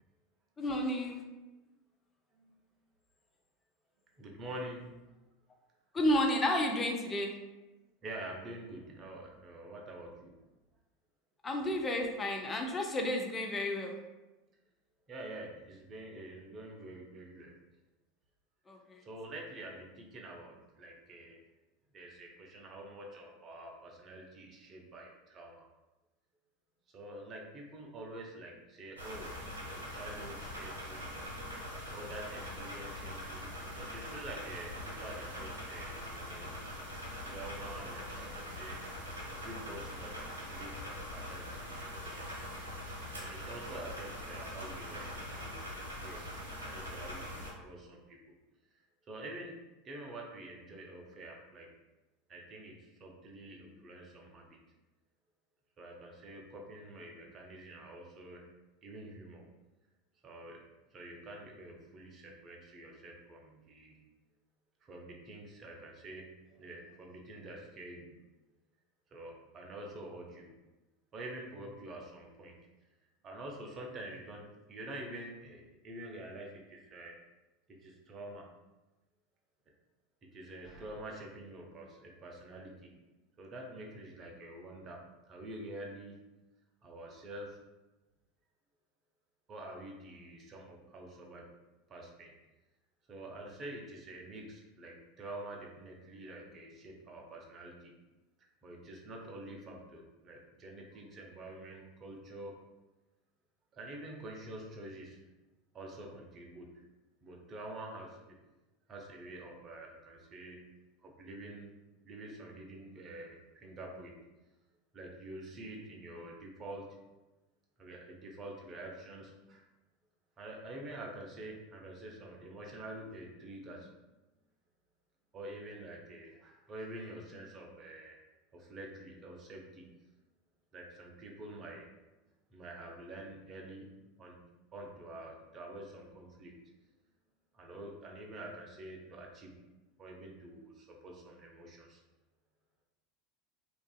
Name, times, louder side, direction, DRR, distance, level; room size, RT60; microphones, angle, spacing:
voice 1, 0.6-1.2 5.9-7.3 11.4-14.0 18.7-19.0, left 1 dB, 25° left, 2 dB, 0.4 m, -31 dB
voice 2, 4.2-5.0 8.0-10.3 15.1-17.5 19.0-21.4 21.9-25.7 26.9-29.4 29.7-31.1 31.9-36.5 37.2-38.9 39.4-40.2 40.5-42.3 43.2-46.3 46.6-48.3 49.1-51.7 52.3-54.6 55.8-58.5 58.8-59.4 60.2-60.6 60.9-64.0 64.8-68.1 69.1-70.5 71.1-72.6 73.2-77.2 77.7-78.5 80.3-82.9 83.4-86.2 86.8-87.6 89.5-91.5 91.9-92.3 93.1-97.9 98.6-102.6 103.7-105.2 105.7-106.8 107.2-108.4 108.9-110.6 111.0-111.7 112.0-114.2 114.9-116.9 117.8-119.6 120.4-124.1 125.3-128.2 128.5-129.9 130.7-131.9 132.5-134.4 134.7-136.6 137.5-139.5 140.0-142.0, right 1 dB, 35° right, 0 dB, 0.6 m, -47 dB
sound 1, 29.0-47.5, equal, 90° right, 0.6 m, -43 dB
2.4 x 2.4 x 2.3 m, 1.1 s
hypercardioid pair, 85°, 0 cm